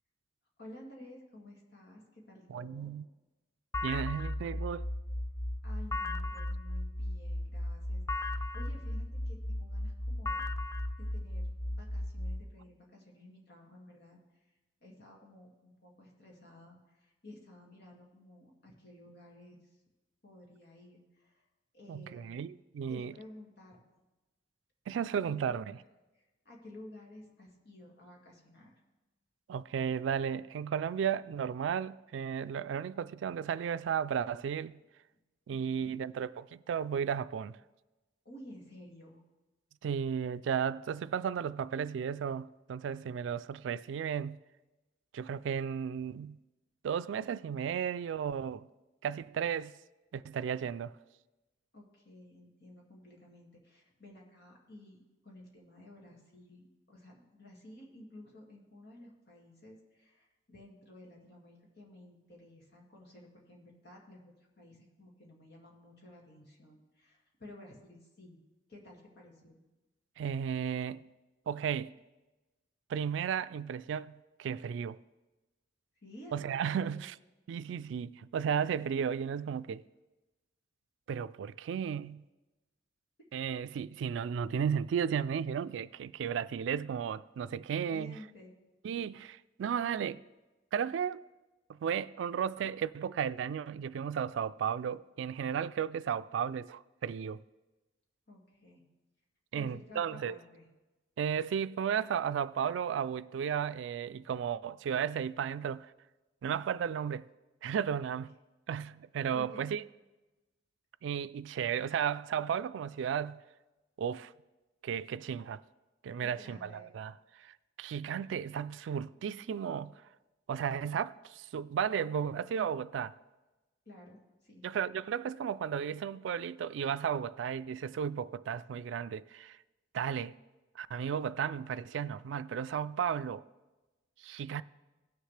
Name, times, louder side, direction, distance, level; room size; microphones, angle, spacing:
voice 1, 0.6-2.9 5.6-10.4 11.0-14.2 14.8-19.6 20.2-21.5 21.7-22.6 22.9-23.8 25.1-25.8 26.1-28.7 35.5-36.1 38.2-39.2 51.7-68.4 68.7-69.6 76.0-76.4 76.8-77.0 87.8-88.5 98.3-98.8 99.5-100.7 109.3-109.8 116.2-116.9 123.9-124.7, left 1 dB, 65° left, 2.2 m, -53 dB
voice 2, 2.5-3.0 3.8-4.9 21.9-23.1 24.9-25.8 29.5-34.8 35.5-37.6 39.8-44.4 45.1-46.4 46.8-48.7 49.0-49.8 50.1-51.0 70.2-71.0 71.5-71.9 72.9-74.1 74.4-75.0 76.3-77.1 77.5-79.8 81.1-82.2 83.3-88.2 88.8-90.2 90.7-91.2 91.7-97.4 99.5-100.4 101.2-105.9 106.4-107.3 107.6-108.3 108.7-109.8 111.0-113.4 114.0-114.3 114.8-115.6 116.0-119.9 120.5-123.2 124.6-129.6 129.9-130.4 130.8-133.4 134.2-134.6, right 8 dB, 85° right, 0.3 m, -34 dB
sound 1, 3.7-12.4, left 1 dB, 15° left, 0.3 m, -36 dB
17.0 x 6.5 x 3.3 m
head